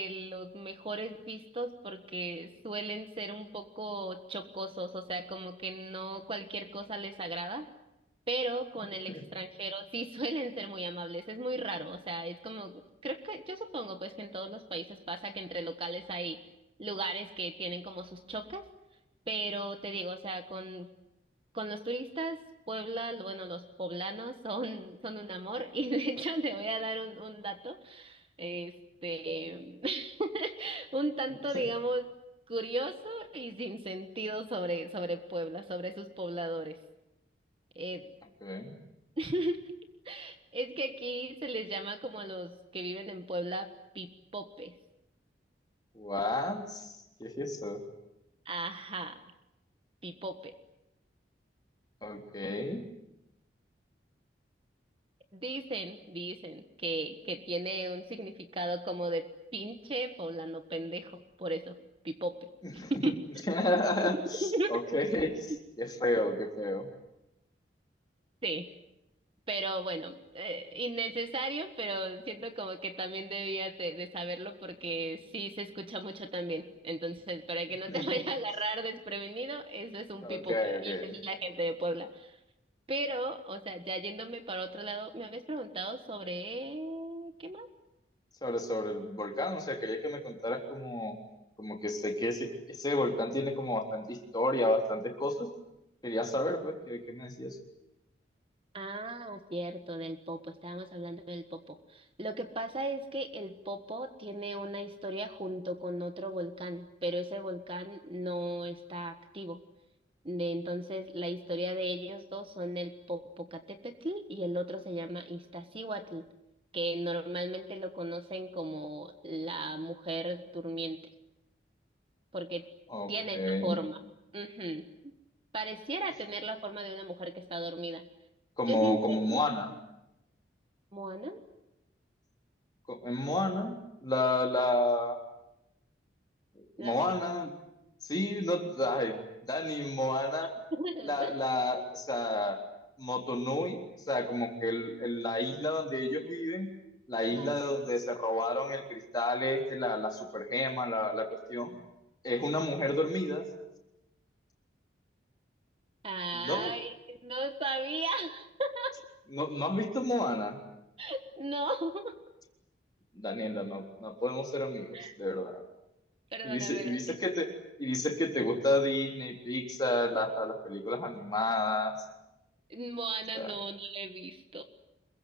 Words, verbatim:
los mejores vistos porque suelen ser un poco chocosos, o sea, como que no cualquier cosa les agrada, pero con el extranjero sí suelen ser muy amables, es muy raro, o sea, es como, creo que yo supongo pues que en todos los países pasa que entre locales hay lugares que tienen como sus chocas, pero te digo, o sea, con, con los turistas, Puebla, bueno, los poblanos son, son un amor y de hecho te voy a dar un, un dato este, un tanto, Sí. digamos, curioso y sin sentido sobre, sobre Puebla, sobre sus pobladores. Eh, Ok. es que aquí se les llama como a los que viven en Puebla pipopes. What? ¿Qué es eso? Ajá, pipope. Ok. Dicen, dicen que, que tiene un significado como de pinche poblano pendejo, por eso, pipope. Ok. Qué feo, qué feo. Sí, pero bueno, eh, innecesario, pero siento como que también debías de, de saberlo porque sí se escucha mucho también. Entonces, para que no te vaya a agarrar desprevenido, eso es un Ok, pipope y esa es ok. la gente de Puebla. Pero, o sea, ya yéndome para otro lado, me habías preguntado sobre... ¿Qué más? Sobre, sobre el volcán, o sea, quería que me contaras como, como que sé que ese, ese volcán tiene como bastante historia, bastantes cosas. Quería saber, pues, ¿qué, qué me decías? Ah, cierto, del Popo, estábamos hablando del Popo. Lo que pasa es que el Popo tiene una historia junto con otro volcán, pero ese volcán no está activo. De, entonces, la historia de ellos dos son el Popocatépetl y el otro se llama Iztaccíhuatl, que normalmente lo conocen como la mujer durmiente, porque Ok. tiene esa forma. Ujú. Pareciera tener la forma de una mujer que está dormida. Yo Como, como siempre... Moana. ¿Moana? Co- En Moana, la, la, ¿La sirenita? Moana, sí, no, ay, Dani, Moana, la, la, o sea, Motonui, o sea, como que el- el- la isla donde ellos viven, la isla de Ajá. donde se robaron el cristal este, la, la supergema, la, la cuestión, es una mujer dormida, Ay, ¿no? no sabía. ¿No, no has visto Moana? No. Daniela, no, no podemos ser amigos, de verdad. Y, dice, Perdóname, y, dices que Dani. te, y dices que te gusta Disney, Pixar, las, las películas animadas. O Moana no, sea, no la he visto.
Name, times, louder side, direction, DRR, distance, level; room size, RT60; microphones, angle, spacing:
voice 1, 0.0-7.7 8.3-16.4 16.8-18.7 19.3-20.9 21.5-22.4 22.7-28.7 29.0-32.1 32.5-36.8 37.7-38.1 39.2-39.7 40.0-43.7 43.9-44.7 48.4-49.2 50.0-50.5 55.3-59.3 59.5-61.8 62.0-62.4 62.7-63.2 64.1-64.8 68.4-68.7 69.5-82.4 82.9-87.7 98.7-109.6 110.2-116.2 116.7-121.0 122.3-122.7 123.1-124.0 124.3-124.8 125.5-128.0 128.7-129.4 130.9-131.4 136.8-137.1 140.4-141.4 147.2-147.5 156.0-159.0 161.0-162.1 164.9-165.1 166.3-167.0 172.7-174.6, right 1 dB, 30° right, 8 dB, 1.5 m, -36 dB
voice 2, 38.4-38.8 46.0-46.9 47.2-47.8 52.0-52.8 62.8-62.9 63.5-65.3 65.8-66.9 77.9-78.0 80.2-81.1 88.4-91.2 91.6-95.5 96.0-97.6 122.9-123.8 128.6-129.7 132.9-133.8 134.0-135.2 136.8-137.5 138.0-140.5 141.0-142.6 143.0-143.8 144.1-146.7 147.1-151.8 152.2-153.5 156.3-156.7 159.3-160.6 163.2-165.6 166.4-167.5 167.8-172.0 173.3-173.5, left 1 dB, 25° left, 3 dB, 3.6 m, -31 dB
27.0 x 23.0 x 9.4 m, 0.89 s
head